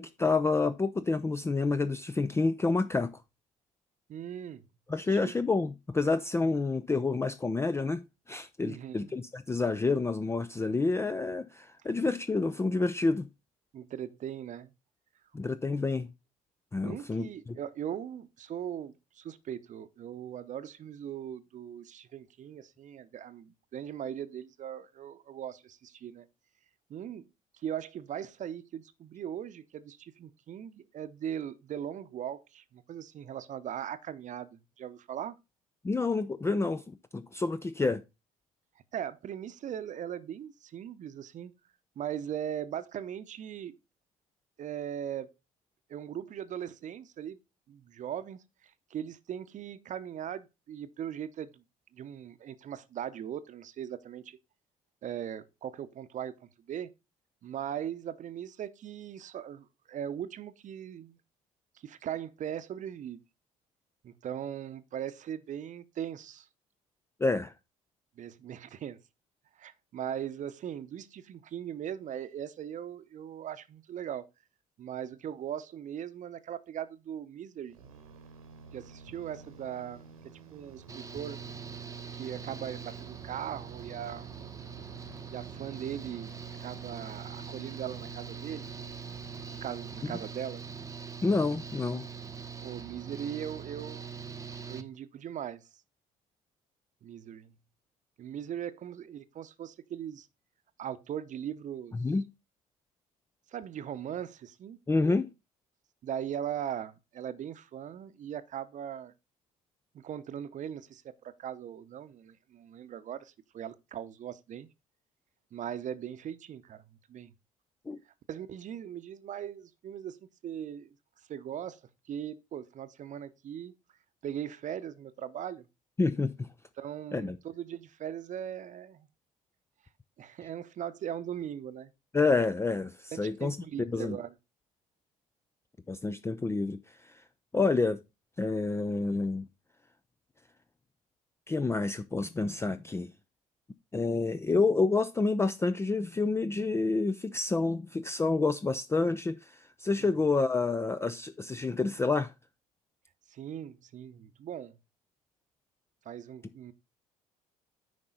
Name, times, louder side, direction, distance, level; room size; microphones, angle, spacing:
voice 1, 0.0-3.2 4.9-13.3 15.3-16.1 16.7-17.6 35.8-38.0 67.2-67.5 91.2-92.1 101.9-102.3 104.9-105.3 117.9-118.0 126.0-126.5 127.1-127.4 132.1-133.6 133.9-134.2 135.9-137.2 137.5-138.0 138.4-139.5 141.5-143.1 143.9-152.3, left 3 dB, 15° left, 0.5 m, -29 dB
voice 2, 4.1-4.7 5.1-5.3 8.6-9.1 13.7-14.7 16.8-26.3 26.9-27.2 27.5-35.4 38.9-41.5 42.0-43.7 44.6-45.3 45.9-47.4 47.7-51.6 51.9-54.4 55.0-56.9 57.4-61.2 61.7-63.2 64.0-66.5 68.2-69.0 69.6-74.3 74.8-77.8 78.7-80.1 80.5-81.4 82.1-84.3 85.3-86.3 86.6-88.7 89.5-90.6 92.6-94.1 94.7-95.7 97.0-97.5 98.2-100.3 100.8-102.0 103.5-104.8 106.0-109.1 109.9-114.7 115.5-116.8 117.1-117.3 118.3-120.9 121.3-121.8 122.1-123.7 124.2-125.7 126.8-129.1 130.2-131.9 133.1-134.3 150.0-150.1 153.3-154.8 156.0-156.7, right 9 dB, 45° right, 0.9 m, -39 dB
sound 1, 77.7-90.5, right 5 dB, 80° right, 1.3 m, -52 dB
Engine / Mechanical fan, 80.9-94.8, right 6 dB, 20° right, 0.9 m, -43 dB
9.5 x 5.3 x 3.9 m
figure-of-eight pair, 55°, 18 cm